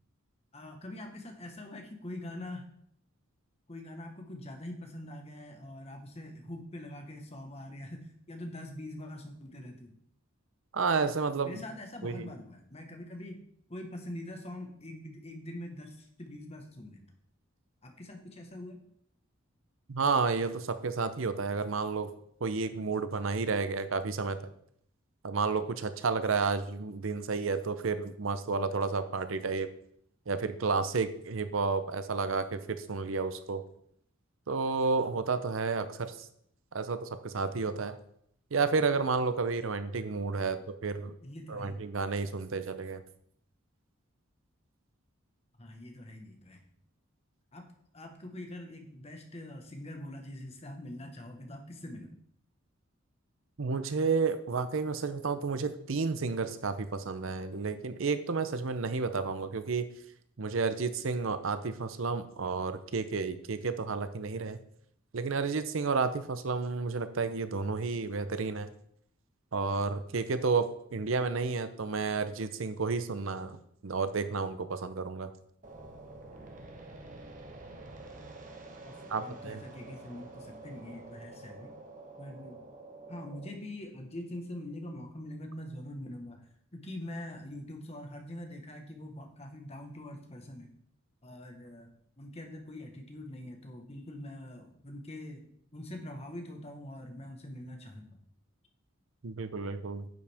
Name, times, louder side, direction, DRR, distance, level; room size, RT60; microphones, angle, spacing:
voice 1, 0.5-2.7 3.7-9.9 11.4-13.4 13.7-17.0 17.8-18.8 40.5-40.6 41.2-41.8 45.6-46.6 47.5-52.2 78.8-81.7 82.2-82.6 83.1-90.7 91.2-91.9 92.2-98.2, left 1 dB, 30° left, 3 dB, 1.3 m, -44 dB
voice 2, 10.7-11.6 12.0-12.3 19.9-22.1 22.4-24.4 25.2-29.7 30.3-33.6 34.5-36.3 36.7-38.0 38.5-41.1 41.5-43.0 53.6-59.9 60.4-64.6 65.1-68.7 69.5-73.6 73.8-75.3 79.1-79.6 99.2-100.1, right 4 dB, 70° right, 11 dB, 0.7 m, -31 dB
sound 1, 75.6-83.5, right 2 dB, 40° right, 1.1 m, -48 dB
9.7 x 7.5 x 3.5 m, 0.69 s
head